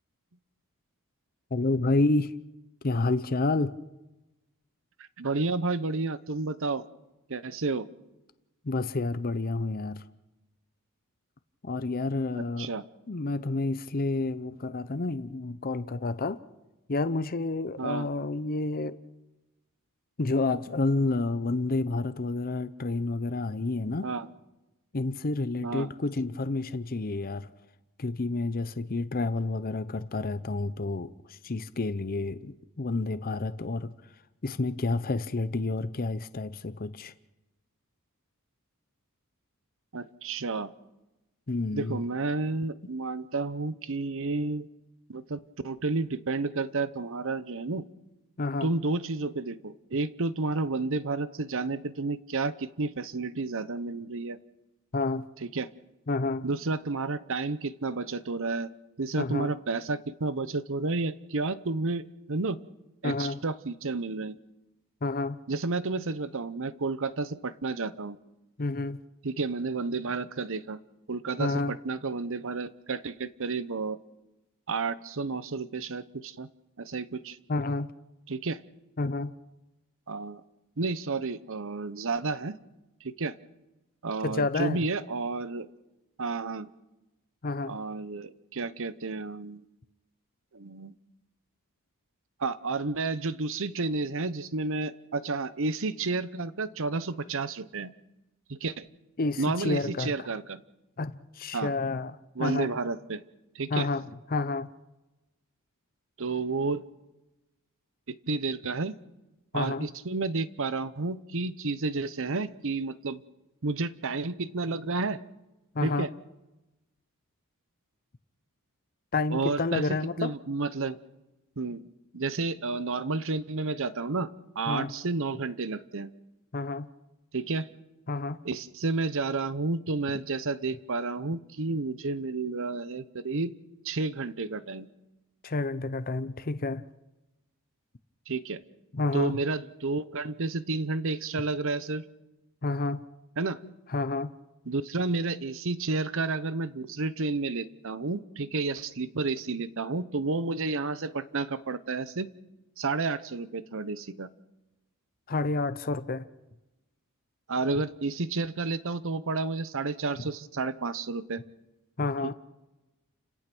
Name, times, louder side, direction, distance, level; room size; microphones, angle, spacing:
voice 1, 1.5-2.3 2.8-3.7 8.6-10.0 11.6-12.7 13.1-16.4 16.9-19.0 20.2-24.1 24.9-27.5 28.0-33.9 34.4-37.1 41.5-42.0 48.4-48.7 54.9-55.2 56.1-56.5 59.2-59.5 63.0-63.4 65.0-65.4 68.6-69.0 71.4-71.8 77.5-77.9 79.0-79.4 84.2-84.8 87.4-87.8 99.2-100.1 101.0-102.7 103.7-104.0 104.3-104.7 109.5-109.9 115.7-116.1 119.1-120.3 124.7-124.9 126.5-126.9 128.1-128.4 135.4-136.8 138.9-139.4 142.6-143.0 143.6-144.3 155.3-156.3 162.0-162.3, left 3 dB, 40° left, 0.7 m, -29 dB
voice 2, 5.2-6.8 7.3-7.9 12.3-12.8 17.8-18.1 24.0-24.3 25.6-25.9 39.9-40.7 41.7-44.7 45.1-45.4 45.6-47.9 48.6-54.4 55.4-55.7 56.4-58.7 59.0-62.6 63.0-64.4 65.5-68.2 69.2-70.8 71.1-74.0 74.7-76.5 76.8-77.4 78.3-78.6 80.1-80.4 80.8-82.6 83.0-83.3 84.0-85.7 86.2-86.7 87.7-89.6 90.5-90.9 92.4-97.9 98.5-98.9 99.4-100.6 101.5-101.7 102.4-103.2 103.5-103.9 106.2-106.9 108.1-109.0 109.5-113.2 113.6-115.2 115.8-116.1 119.3-121.0 121.6-121.8 122.1-124.3 124.6-126.1 127.3-127.7 128.4-133.5 133.8-134.9 138.3-138.6 139.1-142.1 143.4-143.6 144.7-152.3 152.8-154.3 157.5-161.4, right 3 dB, 60° right, 0.9 m, -31 dB
30.0 x 17.5 x 6.2 m
head